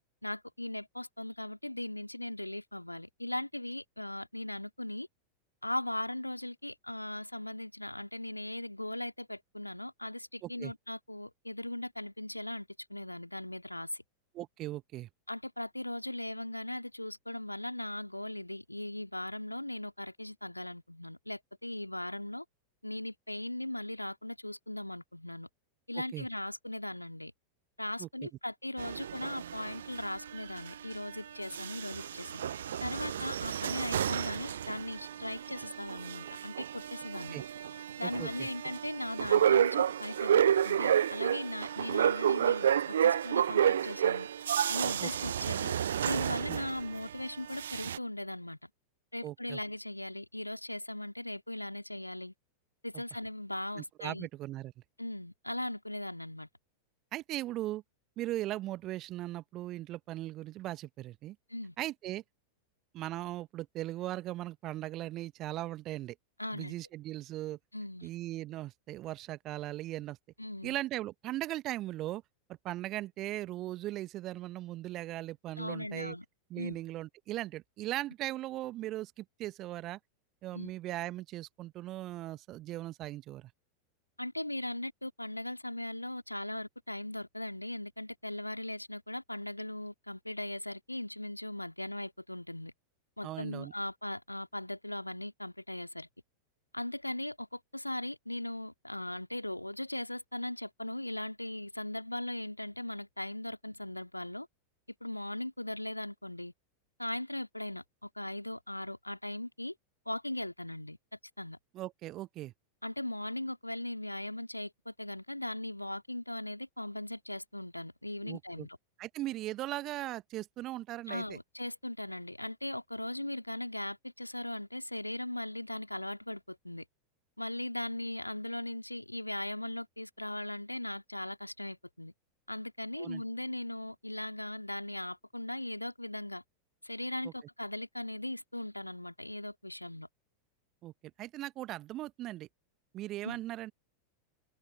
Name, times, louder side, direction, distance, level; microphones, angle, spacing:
voice 1, 0.2-5.1 5.6-14.0 15.3-22.4 22.8-25.5 25.9-27.3 27.8-32.4 32.8-37.4 38.0-44.3 44.7-45.7 46.0-48.7 49.1-52.3 52.8-54.3 55.0-56.5 61.5-61.8 66.4-66.8 67.7-68.1 70.4-70.8 75.6-76.2 76.6-76.8 80.5-80.7 84.2-92.7 93.2-96.1 96.7-104.5 105.0-106.5 107.0-109.7 110.1-111.0 111.4-111.6 112.8-118.8 121.1-126.9 127.4-132.1 132.5-136.4 136.8-140.1 143.2-143.4, left 1 dB, 85° left, 2.7 m, -39 dB
voice 2, 10.4-10.7 14.3-15.1 26.1-26.3 28.0-28.1 37.3-37.4 38.0-38.5 45.0-45.1 46.5-46.6 49.2-49.6 53.8-54.7 57.1-57.8 58.2-61.4 61.8-62.2 62.9-66.1 66.5-67.6 68.0-70.2 70.6-72.2 72.6-76.1 76.5-80.0 80.4-83.5 93.2-93.7 111.7-112.5 118.2-118.7 119.0-121.2 132.9-133.2 140.8-140.9 141.2-142.5 142.9-143.7, right 15 dB, 35° right, 1.4 m, -38 dB
sound 1, 28.8-31.1 31.4-47.1 47.5-48.0, right 9 dB, 65° right, 0.4 m, -30 dB
figure-of-eight pair, 90°, 0 cm